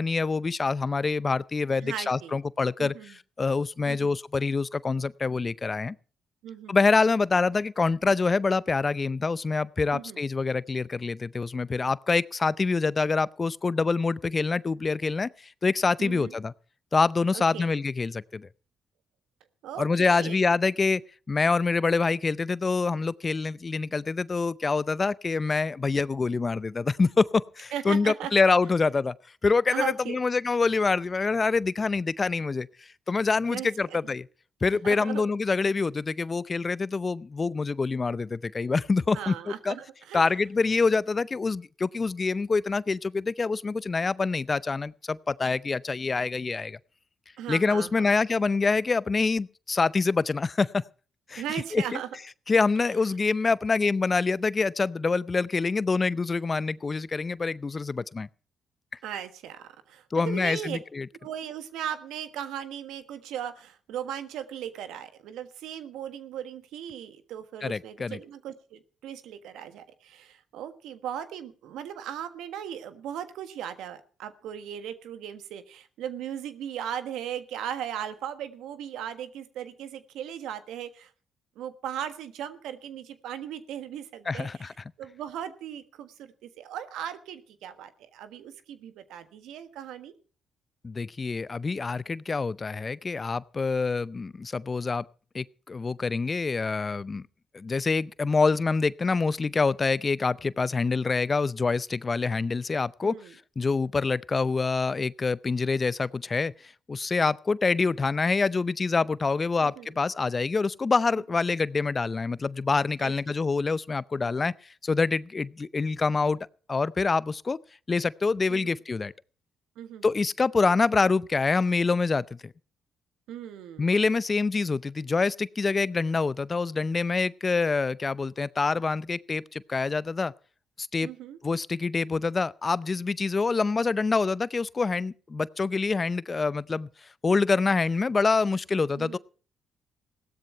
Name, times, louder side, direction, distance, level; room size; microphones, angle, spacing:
voice 1, 0.0-6.0 6.7-15.3 15.6-16.5 16.9-18.5 19.8-21.0 21.3-29.1 29.4-32.7 33.1-34.3 34.6-39.3 39.6-39.8 40.1-46.8 47.5-50.8 51.3-52.0 52.5-58.3 60.1-61.1 67.6-68.2 84.3-84.7 90.8-95.0 95.3-97.2 97.5-103.1 103.6-106.5 106.9-114.5 114.8-116.4 116.7-117.6 117.9-119.1 120.0-122.5 123.8-130.3 130.8-131.1 131.4-136.9 137.2-139.2, left 4 dB, 35° left, 0.6 m, -26 dB
voice 2, 1.8-2.3 2.8-3.1 3.8-4.2 6.4-6.8 9.9-10.2 16.0-16.4 17.3-17.7 19.6-20.4 27.7-28.3 29.7-30.2 33.5-34.1 34.8-35.2 39.1-40.3 47.4-48.2 51.4-52.1 59.0-60.8 61.2-81.1 81.6-84.7 85.0-90.1 103.0-103.3 109.6-109.9 113.0-113.4 114.4-114.5 118.5-118.8 119.8-120.0 123.3-124.0 131.0-131.4 138.9-139.2, right 10 dB, 80° right, 1.4 m, -37 dB
16.5 x 13.0 x 4.5 m
supercardioid pair, 55°, 0 cm